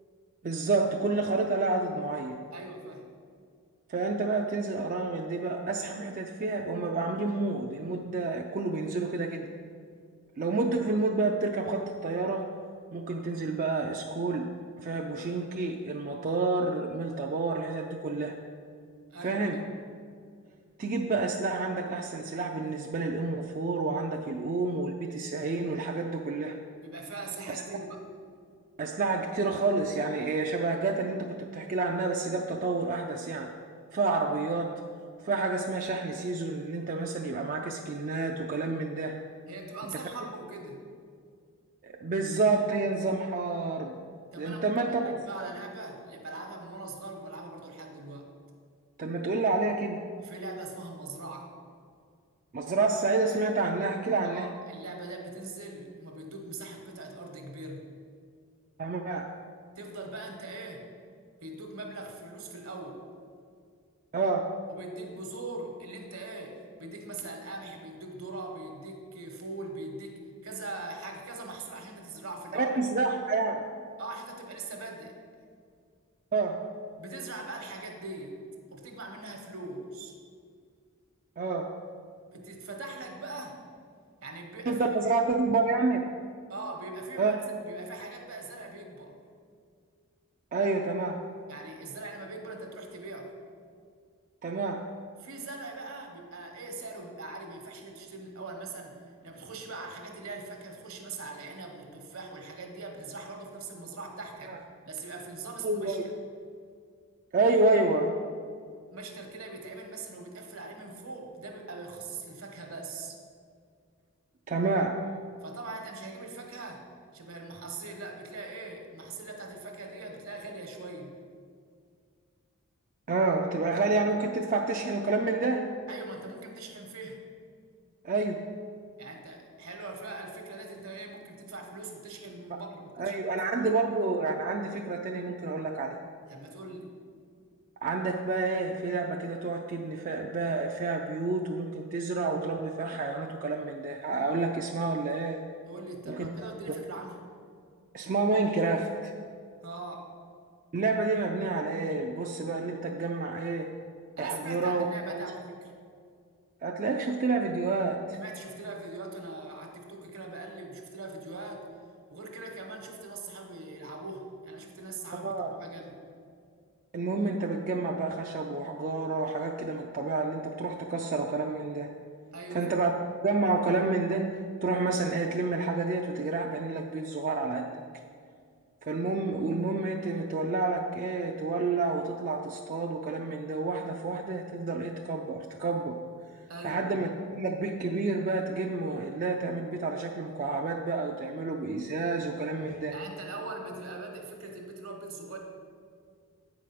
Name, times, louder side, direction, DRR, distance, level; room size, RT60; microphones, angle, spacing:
voice 1, 0.4-2.4 3.9-9.5 10.4-12.5 12.9-14.5 14.8-18.3 19.2-19.6 20.8-26.6 27.5-27.6 28.8-33.5 33.9-34.7 35.2-39.2 39.9-40.0 41.8-43.9 44.4-45.1 45.4-45.5 49.0-50.0 52.5-54.5 58.8-59.3 64.1-64.5 72.5-73.6 76.3-76.6 81.4-81.7 84.7-86.0 87.2-87.3 90.5-91.2 94.4-94.8 104.4-104.6 105.6-106.0 107.3-108.2 114.5-115.1 123.1-125.7 128.0-128.4 133.0-136.0 137.8-145.4 146.1-146.3 147.9-149.1 150.7-153.7 154.2-155.2 156.6-158.2 165.2-165.5 166.9-171.9 172.5-172.9 173.2-174.3 174.6-177.7 178.8-186.0 186.6-193.0, right 3 dB, 40° right, 1 dB, 0.4 m, -29 dB
voice 2, 2.5-3.0 19.1-19.7 26.8-28.0 39.5-40.8 44.3-48.3 50.2-51.5 54.2-57.8 59.8-60.8 61.4-63.0 64.7-72.7 74.0-75.2 77.0-78.4 78.7-80.1 82.3-83.6 84.2-85.1 86.5-89.1 91.5-93.3 95.2-99.0 99.2-104.5 104.8-106.0 108.9-113.2 115.4-116.9 117.1-121.1 125.9-127.2 129.0-133.2 133.5-133.7 136.3-136.9 145.7-147.2 149.6-150.1 154.2-155.7 158.1-161.7 162.1-166.0 172.3-172.7 186.5-187.0 192.9-195.4, right 3 dB, 65° right, 3 dB, 1.1 m, -41 dB
8.3 x 4.9 x 5.9 m, 2.2 s
head